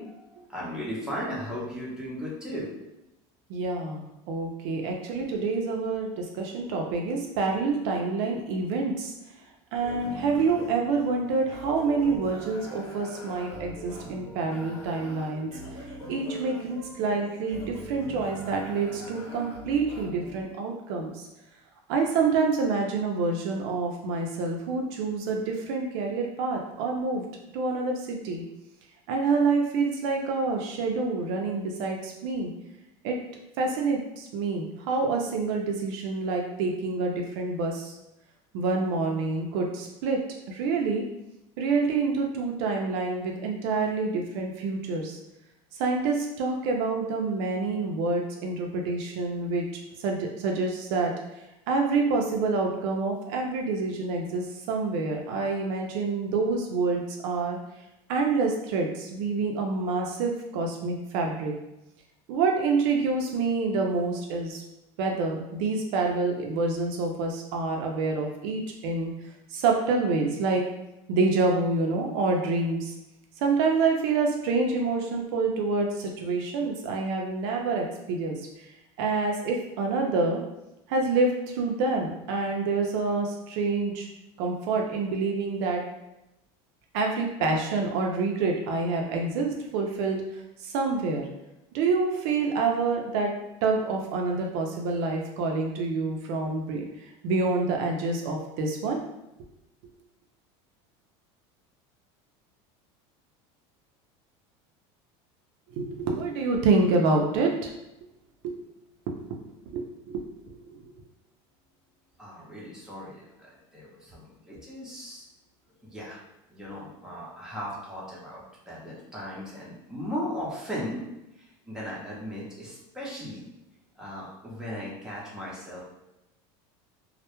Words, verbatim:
I'm really fine. I hope you're doing good too. Yeah, okay. Actually, today's our discussion topic is parallel timeline events. And have you ever wondered how many versions of us might exist in parallel timelines, each making slightly different choice that leads to completely different outcomes? I sometimes imagine a version of myself who chose a different career path or moved to another city, and her life feels like a shadow running beside me. It fascinates me how a single decision, like taking a different bus one morning, could split really reality into two timelines with entirely different futures. Scientists talk about the many worlds interpretation, which sug- suggests that every possible outcome of every decision exists somewhere. I imagine those worlds are endless threads weaving a massive cosmic fabric. What intrigues me the most is whether these parallel versions of us are aware of each in subtle ways, like deja vu, you know, or dreams. Sometimes I feel a strange emotional pull towards situations I have never experienced, as if another has lived through them, and there's a strange comfort in believing that every passion or regret I have exist fulfilled somewhere. Do you feel ever that tug of another possible life calling to you from bre- beyond the edges of this one? What do you think about it? Uh, really sorry that there were some glitches. Yeah, you know, uh, I have thought about parallel times and more often than I admit, especially uh, when I catch myself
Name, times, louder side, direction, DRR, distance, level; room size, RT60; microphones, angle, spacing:
voice 1, 0.0-2.7 112.2-115.2 115.9-116.2 116.5-121.0 121.4-123.4 124.0-125.8, equal, 5° right, -6 dB, 0.6 m, -37 dB
voice 2, 3.5-4.0 4.3-9.1 9.7-15.5 16.1-21.2 21.9-27.2 27.5-28.4 29.1-32.5 33.0-33.2 33.6-37.9 38.5-40.2 40.5-41.0 41.6-45.2 45.7-49.7 50.0-51.1 51.7-57.6 58.1-61.5 62.3-64.6 65.0-69.1 69.5-70.6 71.1-72.9 73.4-78.4 79.0-80.4 80.9-84.1 84.4-85.8 86.9-90.2 90.6-91.3 91.7-93.3 93.6-96.9 97.2-99.0 105.8-107.7 108.4-108.6 109.7-110.2 110.7-110.8, right 3 dB, 60° right, 1 dB, 0.4 m, -27 dB
sound 1, 9.8-20.4, right 1 dB, 80° left, 0.9 m, -42 dB
2.1 x 2.0 x 2.9 m, 0.90 s
cardioid pair, 155°, 14 cm